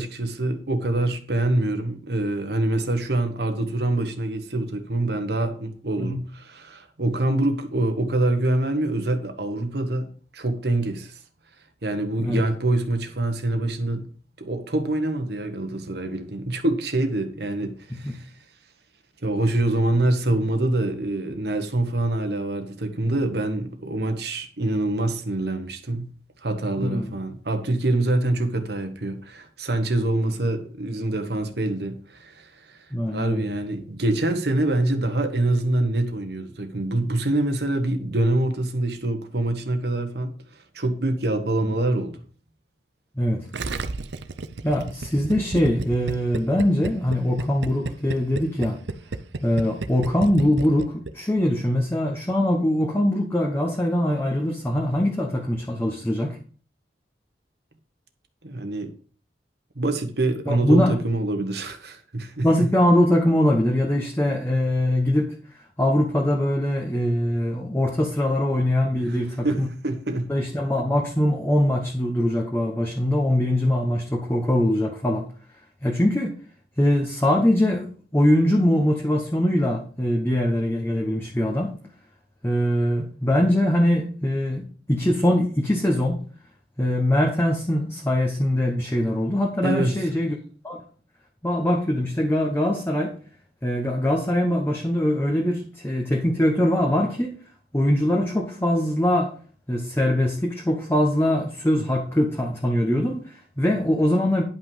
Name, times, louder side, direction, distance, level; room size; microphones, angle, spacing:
voice 1, 0.0-11.1 11.8-14.1 14.4-18.3 19.2-26.1 26.4-32.8 33.1-42.1 58.4-58.9 59.7-62.7 68.9-69.2 69.4-70.3 89.6-90.0, right 2 dB, 60° right, 1.2 m, -25 dB
voice 2, 26.8-27.2 32.9-33.5 41.6-41.7 43.2-43.4 44.6-48.8 49.4-56.4 60.5-60.9 62.4-65.3 65.8-69.7 70.3-75.3 75.8-76.3 76.8-81.8 82.4-86.2 86.8-90.4 90.6-90.8 91.4-93.2 93.6-97.3 97.7-99.3 99.7-104.4, left 1 dB, 15° left, 1.1 m, -22 dB
Gurgling, 43.5-51.1 51.4-51.5, right 3 dB, 80° right, 0.7 m, -31 dB
10.5 x 5.6 x 5.5 m
head